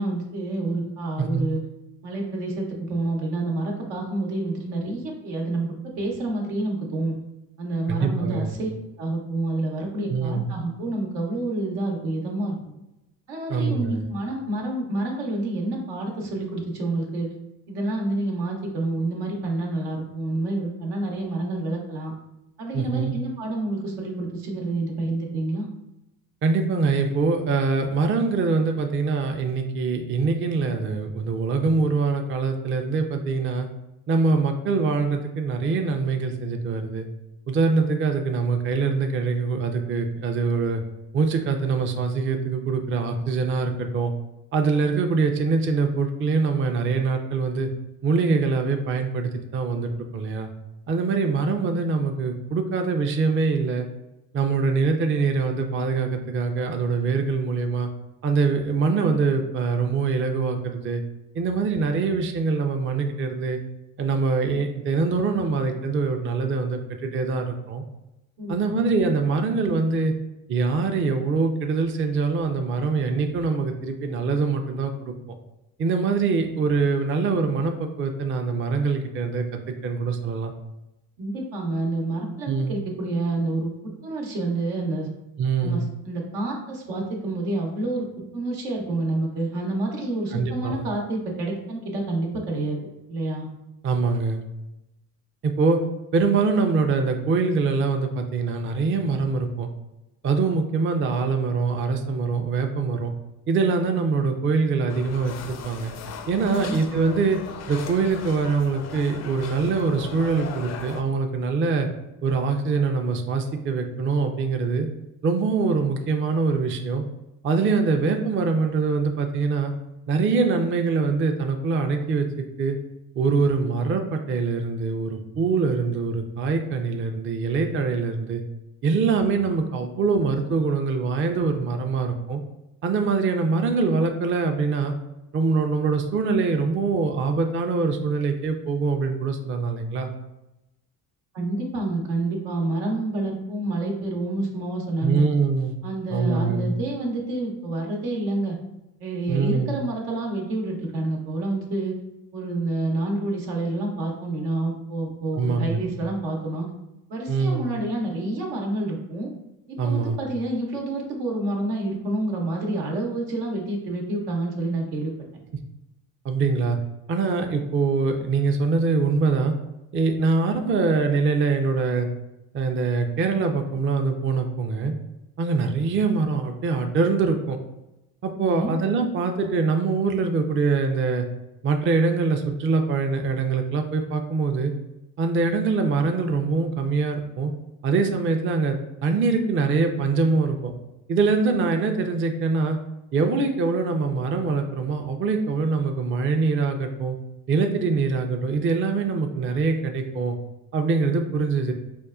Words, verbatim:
வந்துட்டு ஒரு கா ஒரு மலை பிரதேசத்துக்கு போனோம் அப்படின்னா, அந்த மரத்த பார்க்கும்போதே வந்துட்டு நெறைய பே அது நம்ம கூட பேசுற மாதிரியே நமக்கு தோணும். அந்த மரம் வந்து கண்டிப்பாங்க. அசைறதாகட்டும், அதில வரக்கூடிய ம். காத்தாகட்டும், நமக்கு அவ்வளோ ஒரு இதா இருக்கும், இதமா இருக்கும். அந்த மாதிரி ஆமாங்க. உங்களுக்கு மனம் மரம் மரங்கள் வந்து என்ன பாடத்த சொல்லிக் குடுத்துச்சு உங்களுக்கு? இதெல்லாம் வந்து நீங்க மாத்திக்கணும். இந்த மாரி பண்ணா நல்லாயிருக்கும். இந்த மாரி பண்ணா நெறைய மரங்கள் வளர்க்கலாம். அப்படிங்கிற மாரி ம்ஹ்ம். என்ன பாடம் உங்களுக்கு சொல்லிக் குடுத்துச்சுங்கிறத என்ட்ட பகிர்ந்துக்கிறீங்களா? கண்டிப்பாங்க. இப்போ அ மரங்கிறது வந்து பார்த்தீங்கன்னா, இன்னைக்கு இன்னைக்குன்னு இல்ல. அது இந்த உலகம் உருவான காலத்திலேருந்தே பார்த்தீங்கன்னா, நம்ம மக்கள் வாழ்றதுக்கு நெறைய நன்மைகள் செஞ்சுட்டு வருது. உதாரணத்துக்கு அதுக்கு நம்ம கையில இருந்து கிடைக்க அதுக்கு அதோட மூச்சு காத்து நம்ம சுவாசிக்கிறதுக்கு குடுக்குற ஆக்ஸிஜனா இருக்கட்டும், அதில இருக்கக்கூடிய சின்ன சின்ன பொருட்களையும் நம்ம நெறைய நாட்கள் வந்து மூலிகைகளாவே பயன்படுத்திட்டு தான் வந்துட்டுருக்கோம் இல்லையா? அந்த மாரி மரம் வந்து நமக்கு குடுக்காத விஷயமே இல்ல. நம்மளோட நிலத்தடி நீர வந்து பாதுகாக்கிறதுக்காக, அதோட வேர்கள் மூலியமா, அந்த மண்ண வந்து அ ரொம்பவும் இலகுவாக்குறது. இந்த மாதிரி நெறைய விஷயங்கள் நம்ம மண்ணுகிட்ட இருந்து நம்ம எ தினந்தோறும் நம்ம அதுகிட்டருந்து ஒரு நல்லத வந்து பெற்றுட்டே தான் இருக்கிறோம். அந்த கண்டிப்பா. மாதிரி அந்த மரங்கள் வந்து யாரு எவ்ளோ கெடுதல் செஞ்சாலும், அந்த மரம் என்னைக்கும் நமக்கு திருப்பி நல்லத மட்டும் தான் குடுக்கும். இந்த மாதிரி ஒரு நல்ல ஒரு மனப்பக்குவத்த நான் அந்த மரங்கள் கிட்ட இருந்து கத்துக்கிட்டேன்னு கூட சொல்லலாம். கண்டிப்பாங்க. அந்த மரத்துலருந்து ம். கிடைக்கக்கூடிய அந்த ஒரு புத்துணர்ச்சி வந்து அந்த நம்ம ம். ஸ் அந்த காத்த சுவாசிக்கும்போதே அவ்ளோ ஒரு புத்துணர்ச்சியா இருக்குங்க நமக்கு. அந்த மாதிரி ஒரு கண்டிப்பா. சுத்தமான காத்து இப்ப கிடைக்குதான்னு கேட்டா கண்டிப்பா கிடையாது. இல்லையா? ஆமாங்க. இப்போ பெரும்பாலும் நம்மளோட இந்த கோயில்கள் எல்லாம் வந்து பார்த்தீங்கன்னா, நெறைய மரம் இருக்கும். அதுவும் முக்கியமா இந்த ஆலமரம், அரச மரம், வேப்ப மரம் இதெல்லாம் தான் நம்மளோட கோயில்கள் அதிகமா வச்சிருப்பாங்க. ஏன்னா, இது வந்து இந்த கோயிலுக்கு வரவங்களுக்கு ஒரு நல்ல ஒரு சூழல் குடுத்து, அவங்களுக்கு நல்ல ஒரு ஆக்ஸிஜன நம்ம சுவாசிக்க வைக்கணும் அப்படிங்கிறது ரொம்பவும் ஒரு முக்கியமான ஒரு விஷயம். அதுலயும் அந்த வேப்ப மரம்ன்றது வந்து பார்த்தீங்கன்னா, நெறைய நன்மைகள வந்து தனக்குள்ள அடக்கி வச்சுக்கிட்டு, ஒரு ஒரு மரப்பட்டையிலிருந்து, ஒரு பூல இருந்து, ஒரு காய்கனிலருந்து, இலை தழையிலருந்து எல்லாமே நமக்கு அவ்வளோ மருத்துவ குணங்கள் வாய்ந்த ஒரு மரமா இருக்கும். அந்த மாதிரியான மரங்கள் வளர்க்கல அப்படின்னா, நம்மளோ நம்மளோட சூழ்நிலை ரொம்பவும் ஆபத்தான ஒரு சூழ்நிலைக்கே போகும் அப்படின்னு கூட சொல்லலாம் இல்லைங்களா? கண்டிப்பாங்க. கண்டிப்பா. மரம் வளர்ப்போம், மழை பெறுவோம்னு சும்மாவா சொன்னாங்க? ம். அந்த அந்த ஆமாங்க. இதே வந்துட்டு இப்ப வர்றதே இல்லங்க. எ எ ம். இருக்கிற மரத்தெல்லாம் வெட்டி விட்டுட்டு இருக்கானுங்க. இப்போலாம் வந்துட்டு ஒரு இந்த நான்கு வழி சாலைகள்லாம் பார்த்தோம் அப்டின்னா, இப்போ இப்போ ஆமாங்க. ஹைவேஸ்லலாம் பார்த்தோம்னா, வரிசையா ம். முன்னாடிலாம் நெறைய மரங்கள் இருக்கும். இப்ப ஆமா. வந்து பார்த்தீங்கன்னா, இவ்ளோ தூரத்துக்கு ஒரு மரம் தான் இருக்கணுங்கிற மாதிரி அளவு வச்சுலாம் வெட்டிட்டு வெட்டி விட்டாங்கன்னு சொல்லி நான் கேள்விப்பட்டேன். அப்டிங்களா? ஆனா, இப்போ நீங்க சொன்னது உண்மதான். எ நான் ஆரம்ப நிலையில என்னோட அ இந்த கேரளா பக்கம்லாம் வந்து போனப்போங்க, அங்க நெறைய மரம் அப்டியே அடர்ந்து இருக்கும். அப்போ சரி. அதெல்லாம் பார்த்துட்டு நம்ம ஊர்ல இருக்கக்கூடிய இந்த மற்ற இடங்கள்ல சுற்றுலா பயண இடங்களுக்கெல்லாம் போய் பார்க்கும்போது, அந்த இடங்கள்ல மரங்கள் ரொம்பவும் கம்மியா இருக்கும். அதே சமயத்துல அங்க தண்ணீருக்கு நெறைய பஞ்சமும் இருக்கும். இதுலருந்து நான் என்ன தெரிஞ்சுக்கிட்டேன்னா, எவ்வளோக்கு எவ்வளோ நம்ம மரம் வளர்க்குறோமோ, அவ்வளோக்கு எவ்வளோ நமக்கு மழை நீராகட்டும், நிலத்தடி நீராகட்டும், இது எல்லாமே நமக்கு நெறைய கிடைக்கும். அப்படிங்கிறது புரிஞ்சுது.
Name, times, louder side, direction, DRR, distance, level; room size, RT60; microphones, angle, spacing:
voice 1, 0.0-1.6 2.0-7.2 7.6-8.7 9.0-12.6 13.3-17.3 17.7-22.1 22.6-25.7 68.4-68.5 81.2-83.7 84.0-85.1 85.6-88.1 88.3-92.8 93.1-93.5 106.4-106.8 141.3-145.2 145.8-148.6 149.0-152.0 152.3-156.7 157.1-159.3 159.7-165.1 178.4-178.7, right 2 dB, 80° right, -1 dB, 0.9 m, -28 dB
voice 2, 1.2-1.5 7.9-8.6 10.1-10.5 13.5-14.0 22.7-23.1 26.4-33.7 34.1-37.1 37.5-40.8 41.1-44.1 44.5-47.7 48.0-50.5 50.9-53.9 54.3-57.9 58.2-61.0 61.3-63.6 64.0-67.8 68.5-70.1 70.5-75.1 75.8-80.5 82.5-82.7 85.4-85.9 90.3-90.8 93.8-94.4 95.4-95.8 96.1-99.7 100.2-103.1 103.5-105.9 106.3-107.4 107.7-111.9 112.2-114.9 115.2-117.0 117.4-119.7 120.1-122.8 123.2-128.4 128.8-132.4 132.8-134.9 135.3-140.1 145.0-145.8 146.1-146.7 149.3-149.8 155.3-155.9 157.3-157.7 159.8-160.2 166.2-166.8 167.1-169.5 169.9-172.1 172.5-174.9 175.4-177.6 178.2-181.3 181.6-184.7 185.2-187.5 187.8-190.7 191.1-192.8 193.1-197.2 197.5-200.4 200.7-201.7, right 4 dB, 30° right, 5 dB, 0.4 m, -24 dB
sound 1, 104.9-111.0, left 6 dB, 40° left, 0.4 m, -38 dB
4.5 x 2.2 x 2.4 m, 0.93 s
hypercardioid pair, 60°, 44 cm